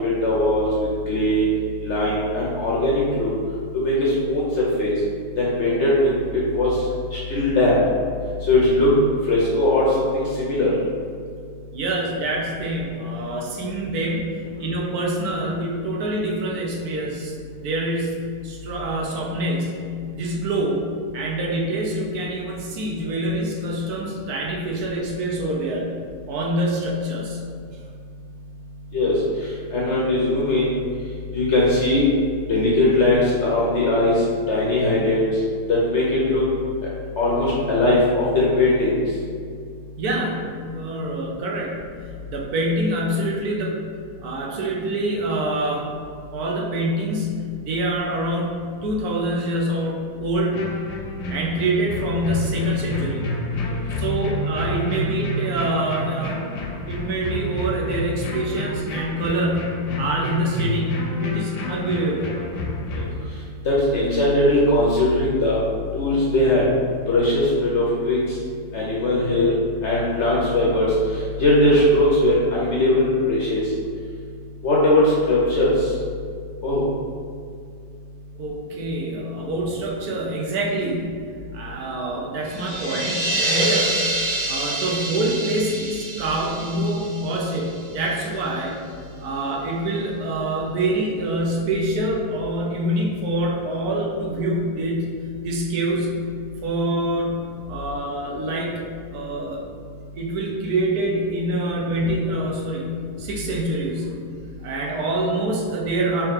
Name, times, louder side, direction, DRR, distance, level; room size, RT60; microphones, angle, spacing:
voice 1, 0.0-1.4 1.8-3.3 3.7-4.4 4.8-4.9 5.4-6.1 6.5-6.7 7.3-7.8 8.5-8.9 9.3-10.7 28.9-29.1 29.7-30.7 31.3-32.1 32.5-34.1 34.5-35.2 35.7-36.4 37.2-38.9 62.9-63.0 63.7-65.6 65.9-66.6 67.1-68.2 68.7-69.5 69.8-70.8 71.4-73.6 74.6-75.7 76.6-76.9, left 1 dB, 60° left, -5 dB, 0.7 m, -19 dB
voice 2, 11.7-17.3 17.6-25.9 26.3-27.4 27.7-27.8 40.0-41.9 42.3-43.8 44.2-45.9 46.3-47.3 47.6-50.7 51.3-53.3 54.0-56.5 56.9-62.3 78.3-81.3 81.5-84.0 84.5-88.8 89.2-95.2 95.4-96.1 96.6-98.8 99.1-99.6 100.2-102.9 103.2-104.2 104.6-106.3, right 1 dB, 70° right, -1 dB, 1.1 m, -25 dB
sound 1, 50.5-63.2, left 1 dB, 80° left, 1.2 m, -29 dB
sound 2, 82.5-88.1, right 1 dB, 40° right, 0.8 m, -26 dB
3.6 x 2.9 x 3.6 m, 2.2 s
omnidirectional pair, 1.7 m